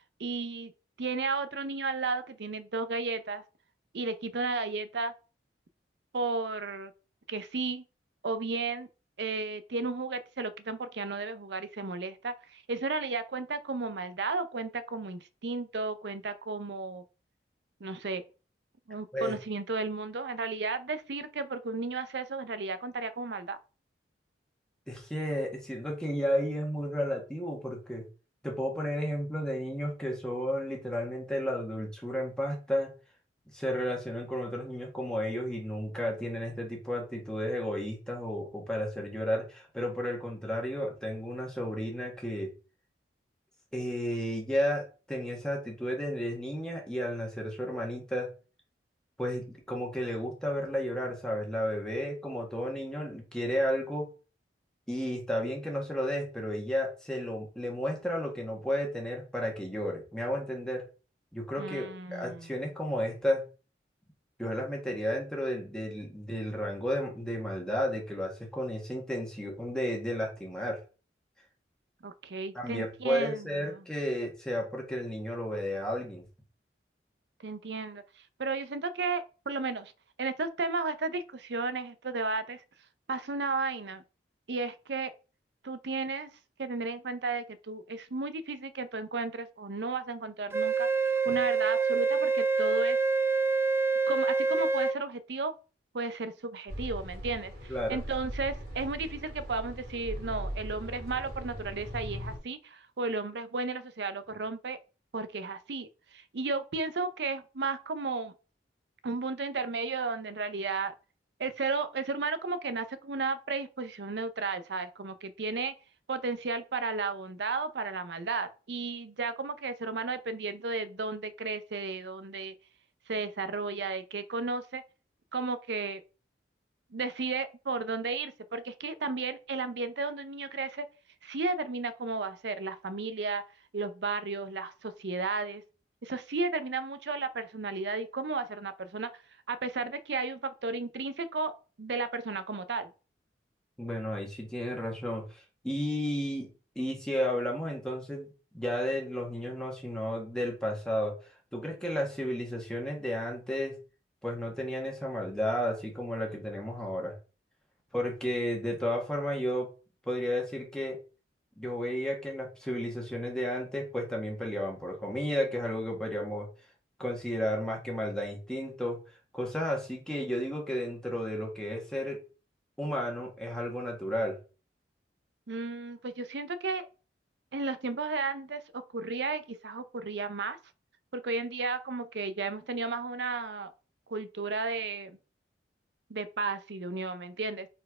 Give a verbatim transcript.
y tiene a otro niño al lado que tiene dos galletas y le quita una galleta por que sí, o bien eh, tiene un juguete y se lo quitan porque ya no debe jugar y se molesta. ¿Eso en realidad cuenta como maldad o cuenta como instinto, cuenta como, no sé, un Pues, conocimiento del mundo? En realidad decir que porque un niño hace eso en realidad contaría como maldad. es que siento que ya ahí es muy relativo porque te puedo poner ejemplos de niños que son literalmente la dulzura en pasta, se relacionan con otros niños como ellos y nunca tienen este tipo de actitudes egoístas o, o para hacer llorar. Pero por el contrario, tengo una sobrina que eh, ella tenía esas actitudes desde niña y al nacer su hermanita pues como que le gusta verla llorar, ¿sabes? La bebé, como todo niño, quiere algo y está bien que no se lo des, pero ella se lo le muestra lo que no puede tener para que llore. ¿Me hago entender? Yo creo que Mm, acciones como estas, yo las metería dentro del, del, del rango de, de maldad, de que lo haces con esa intención de, de lastimar. ok, te También puede ser entiendo. que sea porque el niño lo ve de alguien. Te entiendo, pero yo siento que, por lo menos, en estos temas o estas discusiones, estos debates, pasa una vaina, y es que tú tienes que tener en cuenta de que tú, es muy difícil que tú encuentres o no vas a encontrar nunca una verdad absoluta porque todo es como, así como puede ser objetivo, puede ser subjetivo, ¿me entiendes? Claro. Entonces, es muy difícil que podamos decir, no, el hombre es malo por naturaleza y es así, o el hombre es bueno y la sociedad lo corrompe porque es así. Y yo pienso que es más como un punto intermedio donde en realidad el ser, el ser humano como que nace con una predisposición neutral, ¿sabes? Como que tiene potencial para la bondad o para la maldad. Y ya como que el ser humano, dependiendo de dónde crece, de dónde se desarrolla, de qué conoce, como que decide por dónde irse, porque es que también el ambiente donde un niño crece sí determina cómo va a ser, la familia, los barrios, las sociedades, eso sí determina mucho la personalidad y cómo va a ser una persona, a pesar de que hay un factor intrínseco de la persona como tal. Bueno, ahí sí tienes razón. Y, y si hablamos entonces ya de los niños no, sino del pasado, ¿tú crees que las civilizaciones de antes pues no tenían esa maldad así como la que tenemos ahora? Porque de todas formas yo podría decir que yo veía que en las civilizaciones de antes pues también peleaban por comida, que es algo que podríamos considerar más que maldad e instinto, cosas así que yo digo que dentro de lo que es ser humano es algo natural. Mm, pues yo siento que en los tiempos de antes ocurría y quizás ocurría más, porque hoy en día como que ya hemos tenido más una cultura de, de paz y de unión, ¿me entiendes?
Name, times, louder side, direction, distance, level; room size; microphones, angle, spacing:
voice 1, 0.2-0.7 1.0-3.4 3.9-5.1 6.1-6.9 7.3-7.8 8.2-8.9 9.2-17.0 17.8-18.2 18.9-23.6 61.6-62.5 72.0-73.7 77.4-78.0 78.4-79.9 80.2-82.6 83.1-84.0 84.5-85.1 85.6-86.3 86.6-90.9 91.2-93.0 94.1-95.5 95.9-104.8 105.1-105.9 106.1-108.3 109.0-110.9 111.4-115.7 116.1-122.5 123.1-124.8 125.3-126.0 126.9-130.9 131.2-133.4 133.7-135.6 136.0-139.1 139.5-141.5 141.8-142.9 175.5-176.9 177.5-180.6 181.1-183.7 184.1-185.2 186.1-187.7, right 3 dB, 75° right, 0.6 m, -33 dB
voice 2, 24.9-28.0 28.4-32.9 33.5-42.5 43.7-48.3 49.2-54.1 54.9-60.8 61.3-63.4 64.4-70.8 72.5-76.2 97.7-98.0 143.8-146.5 146.7-148.3 148.5-151.1 151.5-153.7 154.2-157.2 157.9-159.7 160.1-161.0 161.6-166.5 167.0-169.0 169.3-172.2 172.8-174.4, equal, 5° left, 1.7 m, -32 dB
Wind instrument woodwind instrument, 90.5-95.0, right 4 dB, 15° right, 0.3 m, -26 dB
sound 1, 96.7-102.4, equal, 55° right, 2.0 m, -40 dB
4.5 x 4.4 x 4.8 m
head